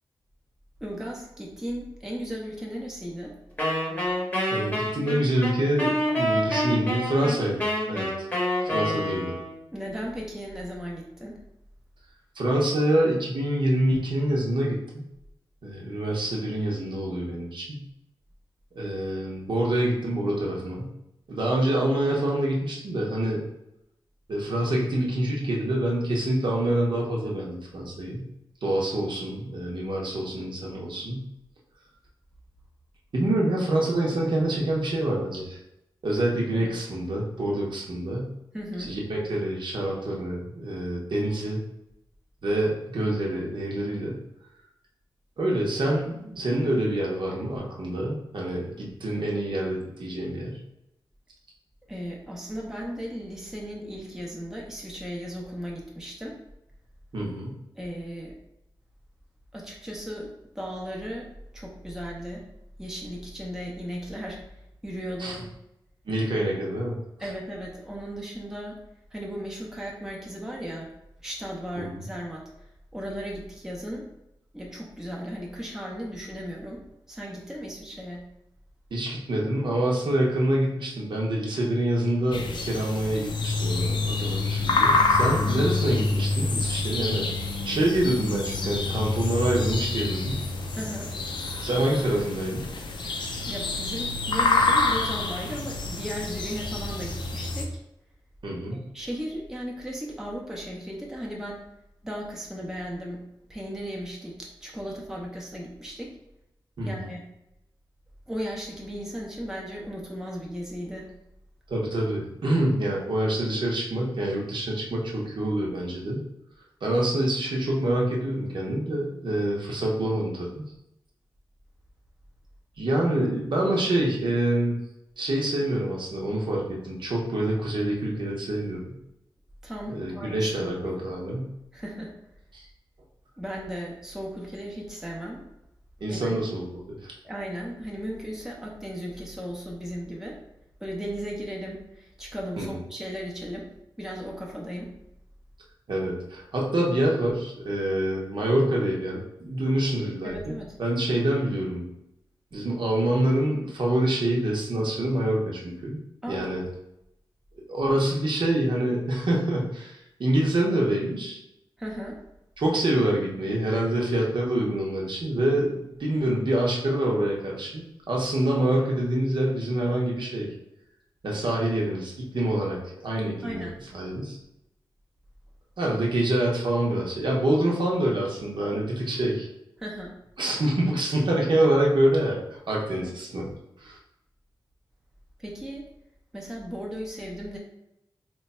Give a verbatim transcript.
Ilgaz, gittiğin en güzel ülke neresiydi? Eee, gittiğim en güzel ülke, ımm, düşüneyim bir, Fransa'ydı. Evet, Fransa diyebilirim. Neden peki? Ne zaman gittin? Fransa'ya iki bin yirmi ikinin yazında gittim. Eee, üniversite birin yazında oluyor benim için. Eee, Bordo'ya gittim, Bordo tarafına. Daha önce Almanya'ya falan da gitmiştim de hani e, Fransa gittiğim ikinci ülkeydi de ben kesinlikle Almanya'dan daha fazla beğendim Fransa'yı. Doğası olsun, e, mimarisi olsun, insanı olsun. Bilmiyorum ya, Fransa'da insanı kendine çeken bir şey var bence. Özellikle güney kısmında, Bordo kısmında. Hı hı. İşte yemekleri, şarapları, e, denizi ve gölleri, nehirleriyle. Öyle. Sen, senin öyle bir yer var mı aklında? Hani gittiğin en iyi yer diyeceğin bir yer. Ee, aslında ben de lisenin ilk yazında İsviçre'ye yaz okuluna gitmiştim. Hı hı. Ee, Açıkçası dağları çok güzeldi. Yeşillik içinde inekler yürüyordu. Milka inekleri değil mi? Evet, evet. Onun dışında hani bu meşhur kayak merkezi var ya, Hı Stadvar hı. Zermatt. Oralara gittik yazın. Ya çok güzeldi. Hani kış halini düşünemiyorum. Sen gittin mi İsviçre'ye? Hiç gitmedim ama aslında yakınına gitmiştim. Ben de lise birin yazında askeri Almanya'ya gitmiştim o zaman. Hatırladım şimdi. Sen neresine gitmiştin? İsviçre'ye yani. Şey diye duydum ben çünkü hani kantonlara ayrılmış diye duydum. Hı hı. Sen hangi tarafındaydın? Ya bizim yazın Lozan'daydı ama diğer Zürih'e falan da gitmiştik. Hı hı. Şehir yani klasik Avrupa şehriydi de hani ben dağ kısmını beğendim. Peynir yemiştik, çikolata fabrikasına gitmiştik. Hı hı. Yani o yaştaki bir insan için bence unutulmaz bir geziydi. Tabii tabii. Yani o yaşta dışarı çıkmak, yani yurt dışına çıkmak çok iyi oluyor bence de. Ben aslında İsviçre'yi çok merak ediyorum kendim de e, fırsat bulamadım tabii. Yani ben ama şey, e, şeyi sevmiyorum aslında, onu fark ettim. Çok böyle kuzeydeki ülkeleri sevmiyorum. E, Tam Güneşle aynısını. alakalı tamamen. Ben de soğuk ülkeleri hiç sevmem. İnsan da Yani soğuk oluyor. aynen hani mümkünse Akdeniz ülkesi olsun bizim gibi. Böyle denize girelim, çıkalım, Hı hı. soğuk bir şeyler içelim. Biraz o kafadayım. Evet. Hatta bir yer var. E, Mallorca diye bir yer. Duymuşsundur Evet, belki. evet. Ben şeyden biliyorum. Bizim Almanların favori şeyi, destinasyonu Mallorca çünkü. Aa, Yani orası bir şey hani İngilizlerin de öyleymiş. hı hı. Çok seviyorlar gitmeyi. Herhalde fiyatları da uygun onlar için ve bilmiyorum, bir aşkları var oraya karşı. Aslında Mallorca dediğimiz yer bizim herhangi bir şey. Ya sahil yerimiz, iklim olarak aynı iklime Aynen. sahibiz. Arada gece hayatı falan biraz şey. Ya Bodrum falan da öyle aslında. Hani bir tık şey. Hı hı. Bu kısımlar genel olarak böyle ya. Akdeniz kısmı. Peki mesela Bordo'yu sevdim de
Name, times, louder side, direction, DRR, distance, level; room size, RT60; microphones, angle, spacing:
voice 1, 0.8-3.4 9.7-11.4 36.5-36.8 38.5-38.9 51.9-56.4 57.8-58.3 59.5-62.5 62.8-64.4 64.8-65.5 67.2-68.8 69.1-70.9 71.2-72.4 72.9-74.1 74.5-76.8 77.1-78.2 90.7-91.1 93.5-97.8 98.7-101.6 102.0-103.2 103.5-106.2 106.8-107.2 108.3-111.1 129.6-131.2 131.7-132.1 133.4-135.5 136.0-136.4 137.2-140.4 140.8-143.7 144.0-144.9 150.2-150.8 156.2-156.6 161.8-162.2 173.4-173.8 179.8-180.1 183.0-183.1 185.4-185.8 186.3-187.6, equal, 5° right, -3 dB, 0.6 m, -36 dB
Wind instrument woodwind instrument, 3.6-9.6, equal, 15° left, 0.9 m, -27 dB
voice 2, 4.5-8.3 8.6-9.3 12.4-15.0 15.6-17.9 18.7-20.9 21.3-23.4 24.3-28.3 28.6-31.3 33.1-35.6 36.0-38.3 38.9-41.6 42.4-44.2 45.4-50.6 57.1-57.5 65.2-65.4 66.1-67.0 71.8-72.0 78.9-87.3 87.6-90.4 91.6-92.7 98.4-98.8 106.8-107.1 111.7-116.2 116.8-120.6 122.8-124.8 125.2-128.9 129.9-131.5 132.5-132.7 136.0-137.1 142.6-142.8 145.9-151.8 152.5-156.0 156.3-156.6 157.7-161.4 162.6-170.5 171.2-173.6 173.9-174.4 175.8-179.5 180.4-183.5 183.8-184.0, right 1 dB, 65° right, -2 dB, 0.8 m, -26 dB
sound 1, 82.3-97.6, left 3 dB, 65° left, 0.4 m, -27 dB
3.0 x 2.3 x 4.2 m, 0.85 s
wide cardioid pair, 165°, 9 cm